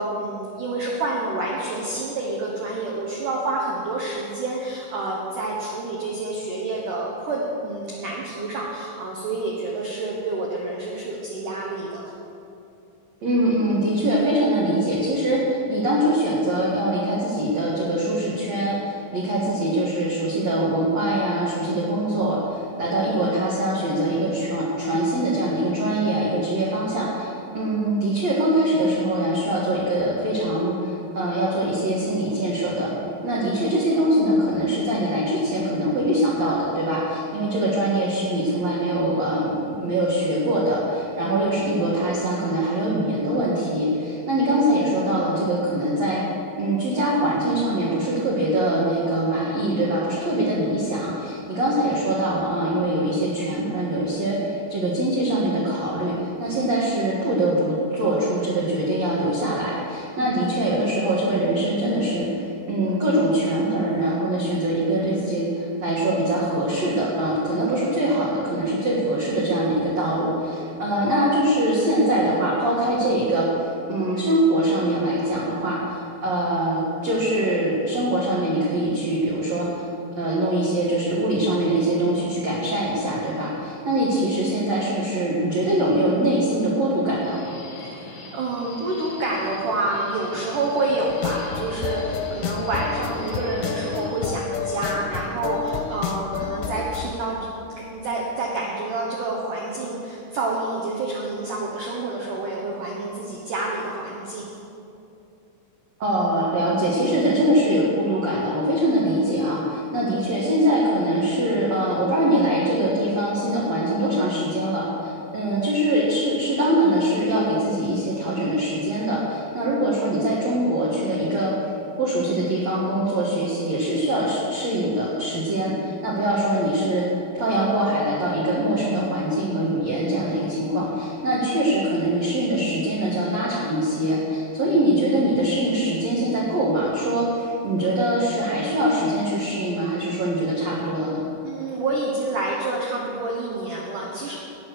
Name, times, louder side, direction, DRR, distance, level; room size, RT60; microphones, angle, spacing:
voice 1, 0.0-12.1 44.6-45.1 60.2-60.6 87.8-97.5 97.9-104.6 141.4-144.3, right 2 dB, 90° right, -2 dB, 1.7 m, -28 dB
voice 2, 13.2-32.9 33.2-46.2 46.6-79.9 80.2-87.4 106.0-121.7 122.0-127.0 127.3-141.2, right 1 dB, 65° right, -5 dB, 1.7 m, -23 dB
Subway metro underground, 87.2-94.1, left 2 dB, 55° left, 2.2 m, -40 dB
sound 1, 91.1-97.1, left 7 dB, 75° left, 2.7 m, -30 dB
18.0 x 7.1 x 6.5 m, 2.7 s
omnidirectional pair, 5.8 m